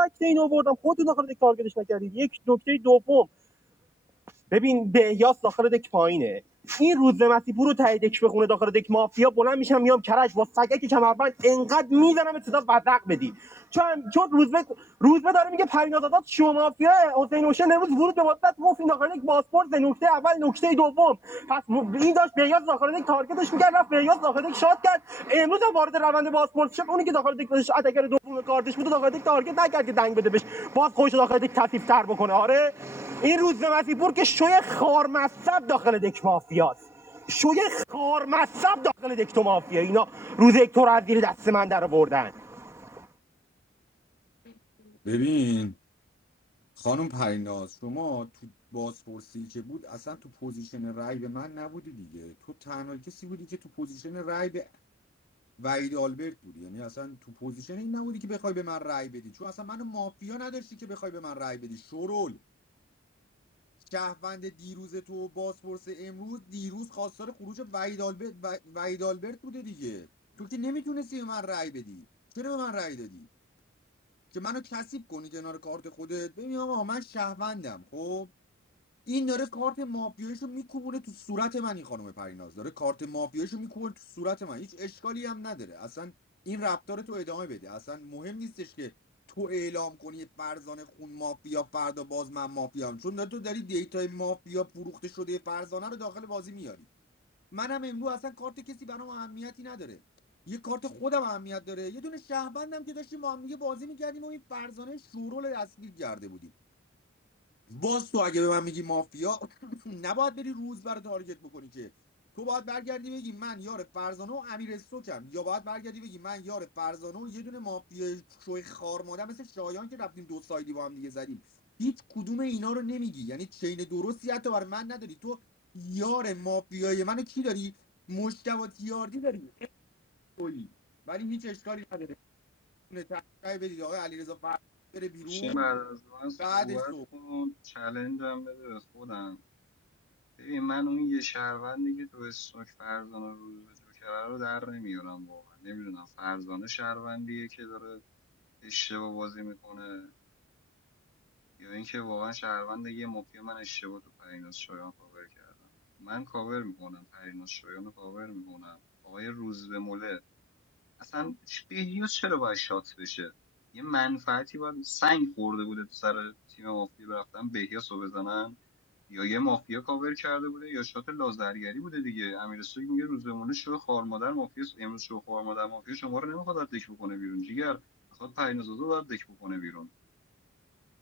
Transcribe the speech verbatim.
نکته اینو آوردم، خودتون داخل دک تارگتش نکردید. یک نکته دوم، ببین بهیاس داخل دک پایینه، این روز مسیحپور رو ته دک بخونه داخل دک مافیا، بلند میشم میام کرج با سگک کمربند انقدر میزنم صدا وزق بدی، چون چون روزبه روزبه داره میگه پریناز آزاد شما مافیا، حسین حسین امروز ورود به واسط گفت این داخل دک پاسپورت. نکته اول. نکته دوم، پس این داشت بهیاس داخل دک تارگتش میکرد، رفت بهیاس داخل دک شات کرد، امروز هم وارد روند پاسپورت شد، اونی که داخل دک داشت اتاگر دوم کارتش بود داخل دک تارگت نکرد که دنگ بده بهش، باز خودش داخل دک کثیف‌تر بکنه. آره این روز مسیحپور که شوی خار مصب داخل دک مافیاست، شوی خار مصب داخل دک تو مافیا. اینا روز یک تو رو از زیر دست من در آوردن. ببین خانم پریناز، شما تو بازپرسی که بود اصلا تو پوزیشن رای به من نبودی دیگه، تو تنها کسی بودی که تو پوزیشن رای به وحید آلبرت بودی، یعنی اصلا تو پوزیشن این نبودی که بخوای به من رای بدی، چون اصلا منو مافیا نداشتی که بخوای به من رای بدی. شورول شهروند دیروز تو بازپرس امروز دیروز خواستار خروج وحید آلبرت وحید آلبرت بوده دیگه، تو که نمیتونستی به من رای بدی، چرا به من رای دادی؟ که منو کثیف کنی کنار کارت خودت. ببین آقا من شهروندم، خب این داره کارت مافیاییشو میکوبونه تو صورت من، این خانم پریناز داره کارت مافیاییشو میکوبونه تو صورت من، هیچ اشکالی هم نداره اصلا این رفتار تو ادامه بده، اصلا مهم نیستش که تو اعلام کنی فرزانه خون مافیا فردا باز من مافیام، چون تو داری دیتای مافیا فروخته شده فرزانه رو داخل بازی میاری. منم امروز اصلا کارت کسی برام اهمیتی نداره، یه کارت خودم اهمیت داره، یه دونه شهروندم که داشتیم با هم دیگه بازی میکردیم و این فرزانه شورول دستگیر کرده بودیم. باز تو اگه به من میگی مافیا نباید بری روز برای تارگت بکنی، که تو باید برگردی بگی من یار فرزانه و امیر استوکم، یا باید برگردی بگی من یار فرزانه و یه دونه مافیا شوی خار مادر مثل شایان که رفتیم دو سایدی با هم دیگه زدیم. هیچ کدوم اینا رو نمیگی، یعنی چین درستی حتی برای من نداری. تو یار مافیای منو کی داری؟ مجتبی تیاردی داری اولی، ولی هیچ اشکالی نداره. اون تای بدید آقای علیرضا فرزانه بره بیرون. بعد صبح چالش هم بده به خودم. ببین من اون یه شهروندی که تو استوک فرزانه روز به جوکره رو در نمیارم واقعا، نمیدونم فرزانه شهروندیه که داره اشتباه بازی میکنه یا اینکه واقعا شهروند یه مافیا من اشتباه تو پریناز شایان کاور کردم. من کاور میکنم پریناز شایان رو کاور میکنم. آقای روزبه مله اصلا بهیاس چرا باید شات بشه؟ یه منفعتی باید سنگ خورده بوده تو سر تیم مافیا برفتن بهیاس رو بزنن، یا یه مافیا کاور کرده بوده یا شات لازرگری بوده دیگه. امیر استوک میگه روزبه مله شو خار مادر مافیا، امروز شو خار مادر مافیا شما رو نمیخواد دک بکنه بیرون، جیگر میخواد پریناز رو دک بکنه بیرون.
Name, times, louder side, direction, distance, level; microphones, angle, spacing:
voice 1, 0.0-3.3 4.5-6.4 6.7-14.6 15.0-32.7 33.2-36.7 37.2-43.0, right 1 dB, 15° right, 1.1 m, -22 dB
voice 2, 44.5-45.8 46.8-54.7 55.6-62.4 63.9-70.1 70.4-72.0 72.3-73.3 74.3-78.3 79.1-86.1 86.5-88.9 89.4-96.8 97.5-100.0 100.5-106.5 107.7-111.9 112.3-121.4 121.8-125.4 125.7-127.7 128.1-129.5 130.4-130.7 131.1-132.1 132.9-134.6 134.9-135.6 136.4-137.0, left 2 dB, 50° left, 1.7 m, -34 dB
voice 3, 135.3-139.4 140.4-143.7 144.0-148.0 148.6-150.1 151.6-155.3 156.0-158.8 159.0-160.2 161.0-163.3 163.7-168.6 169.1-177.8 178.2-179.9, left 4 dB, 80° left, 1.8 m, -34 dB
head